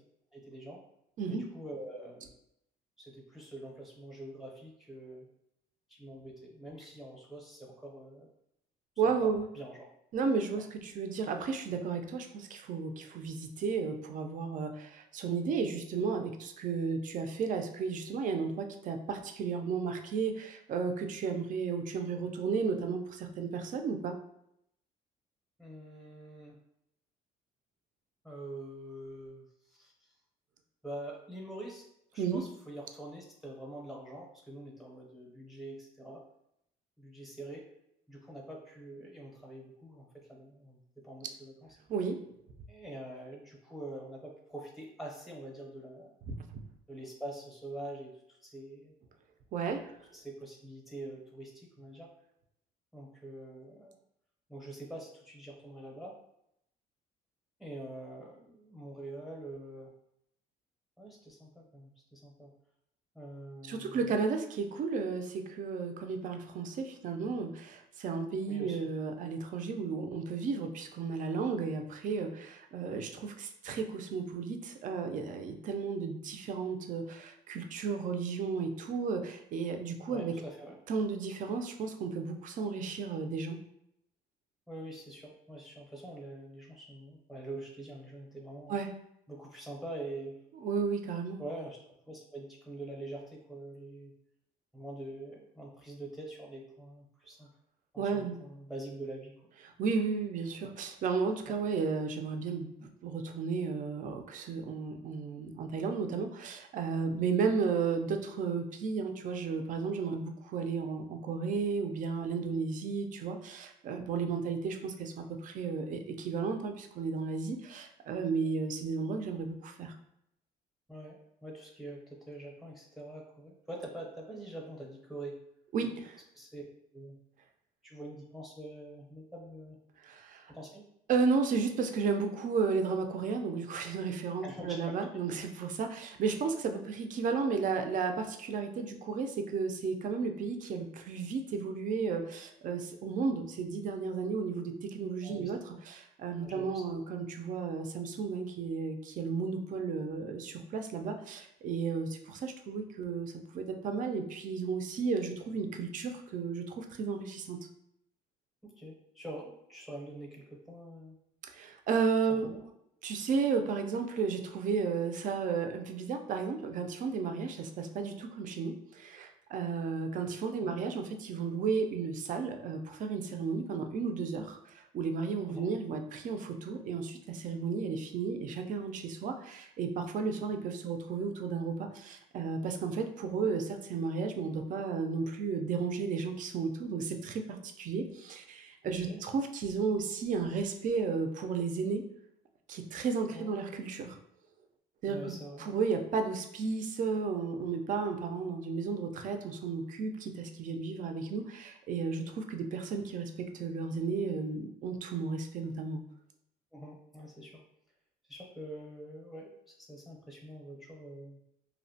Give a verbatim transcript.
des gens Mmh et du mh. coup, heu, c'était plus l'emplacement géographique, heu, qui m'embêtait. Même si en soi, c'est encore, heu, c'est Ouais, ouais, ouais. encore bien, genre. Non, mais je vois ce Voilà. que tu veux dire. Après, je suis d'accord avec toi, je pense qu'il faut qu'il faut visiter, heu, pour avoir, heu, son idée et justement avec tout ce que tu as fait là, est-ce que justement il y a un endroit qui t'a particulièrement marqué, heu, que tu aimerais où tu aimerais retourner, notamment pour certaines personnes ou pas? Mmh. Heu, bah, l'île Maurice, je Mmh pense mh. faut y retourner si tu as vraiment de l'argent, parce que nous, on était en mode, heu, budget et cetera, budget serré. Du coup, on n'a pas pu et on travaillait beaucoup en fait là-bas, on était pas en mode que vacances Oui. et heu, du coup, heu, on n'a pas pu profiter assez, on va dire, de la de l'espace sauvage et de toutes ces Ouais. toutes ces possibilités, heu, touristiques, on va dire. Donc heu, donc je sais pas si tout de suite j'y retournerai là-bas et heu, Montréal, heu, ouais, c'était sympa quand même, c'était sympa. Surtout que le Hem Canada, ce qui est cool, heu, c'est que, heu, comme ils parlent français finalement, heu, c'est un Oui, pays, aussi. heu, à l'étranger où on on peut vivre puisqu'on a la langue et après, heu heu, je trouve que c'est très cosmopolite. Heu, il y a il y a tellement de différentes, heu, cultures, religions et tout, heu et du coup, Ouais, tout avec à fait, ouais. tant de différences, je pense qu'on peut beaucoup s'enrichir, heu, des gens. Oui, oui, c'est sûr. Ouais, c'est sûr. De toute façon, les les gens sont ouais, là où je t'ai dit, hein, les gens étaient vraiment Ouais. beaucoup plus sympas et Oui, oui, carrément. ouais, ça ouais, ça peut être dit comme de la légèreté, quoi, les moins de moins de prise de tête sur des points plus simples, enfin, sur des Ouais. points basiques de la vie, quoi. Oui, oui, oui, bien sûr. Ben, moi, en tout cas, Ouais. ouais, heu, j'aimerais bien b retourner, heu, que ce en en en Thaïlande notamment, heu, mais même, heu, d'autres pays, hein, tu vois? Je par exemple, j'aimerais beaucoup aller en en Corée ou bien l'Indonésie, tu vois? Heu, bon, les mentalités, je pense qu'elles sont à peu près, heu, é équivalentes, hein, puisqu'on est dans l'Asie, heu, mais heu, c'est des endroits que j'aimerais beaucoup faire. Ouais, ouais, tout ce qui est, heu, peut-être, heu, Japon et cetera, Corée. Ouais, tu as pas tu as pas dit Japon, tu as dit Corée. Oui. Est-ce que c'est, heu, tu vois une différence, heu, notable, heu, potentielle? Heu, non, c'est juste parce que j'aime beaucoup, heu, les dramas coréens, donc du coup, j'ai une référence, heu, OK, là-bas, OK. donc c'est pour ça. Mais je pense que c'est à peu près équivalent, mais la la particularité du Corée, c'est que c'est quand même le pays qui a le plus vite évolué, heu heu, c au monde ces dix dernières années au niveau des Ah technologies oui, et c'est autres, vrai. heu, Ouais, j'ai vu ça. notamment, heu, comme tu vois, heu, Samsung, hein, qui est qui a le monopole, heu, sur place là-bas et heu, c'est pour ça, je trouvais que ça pouvait être pas mal et puis ils ont aussi, heu, je trouve une culture que je trouve très enrichissante. OK. Sur tu saurais me donner quelques points, heu, Heu, simplement? tu sais, heu, par exemple, j'ai trouvé, heu, ça, heu, un peu bizarre. Par exemple, quand ils font des mariages, ça se passe pas du tout comme chez nous. Heu, quand ils font des mariages, en fait, ils vont louer une salle, heu, pour faire une cérémonie pendant une ou deux heures où les mariés vont Mmh mh. venir, ils vont être pris en photo et ensuite la cérémonie, elle est finie et chacun rentre chez soi et parfois le soir, ils peuvent se retrouver autour d'un repas. Heu, parce qu'en fait, pour eux, certes, c'est un mariage, mais on doit pas, heu, non plus, heu, déranger les gens qui sont autour, donc c'est très particulier. Je OK. trouve qu'ils ont aussi un respect, heu, pour les aînés qui est très ancré dans leur Ah! culture. C'est-à-dire Ouais, que c'est vrai. pour eux, il y a pas d'hospice, heu, on on met pas un parent dans une maison de retraite, on s'en occupe, quitte à ce qu'ils viennent vivre avec nous et heu, je trouve que des personnes qui respectent leurs aînés, hem, ont tout mon respect notamment. Mmh mh. Ouais, c'est sûr. C'est sûr que ouais, ça c'est assez impressionnant, on voit toujours, heu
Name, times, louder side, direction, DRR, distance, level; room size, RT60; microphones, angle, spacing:
voice 1, 0.3-0.8 1.3-2.3 3.0-5.3 5.9-8.3 9.0-9.1 9.5-9.9 10.6-10.7 25.6-26.6 28.2-29.9 30.8-31.8 32.1-36.2 37.0-37.6 38.1-41.5 42.7-46.1 46.9-48.9 50.1-52.1 52.9-54.0 54.5-56.2 57.6-59.9 61.0-62.5 63.1-64.1 68.5-68.9 80.1-80.8 84.7-88.8 89.3-90.4 91.4-91.8 92.1-94.1 94.7-97.5 97.9-99.5 114.3-114.4 120.9-125.4 126.3-126.6 126.9-127.2 127.8-129.8 130.5-130.8 134.4-135.0 145.2-145.5 146.4-146.9 149.8-149.9 158.6-161.2 162.3-162.6 170.6-170.8 175.5-175.7 188.8-189.2 193.3-193.5 195.1-195.8 206.7-207.6 208.3-211.4, right 1 dB, ahead, -2 dB, 0.6 m, -45 dB
voice 2, 9.0-9.4 10.1-24.2 32.2-32.4 41.9-42.2 46.5-46.6 49.5-49.9 63.6-80.3 80.9-83.6 88.7-88.9 90.6-91.4 98.0-98.4 99.8-119.9 125.7-126.2 130.0-130.5 131.1-157.6 161.4-162.5 163.0-192.0 192.7-194.2 195.0-195.3 195.6-206.0, right 5 dB, 50° right, 5 dB, 0.4 m, -33 dB
2.7 x 2.1 x 2.6 m, 0.77 s
cardioid pair, 110°, 17 cm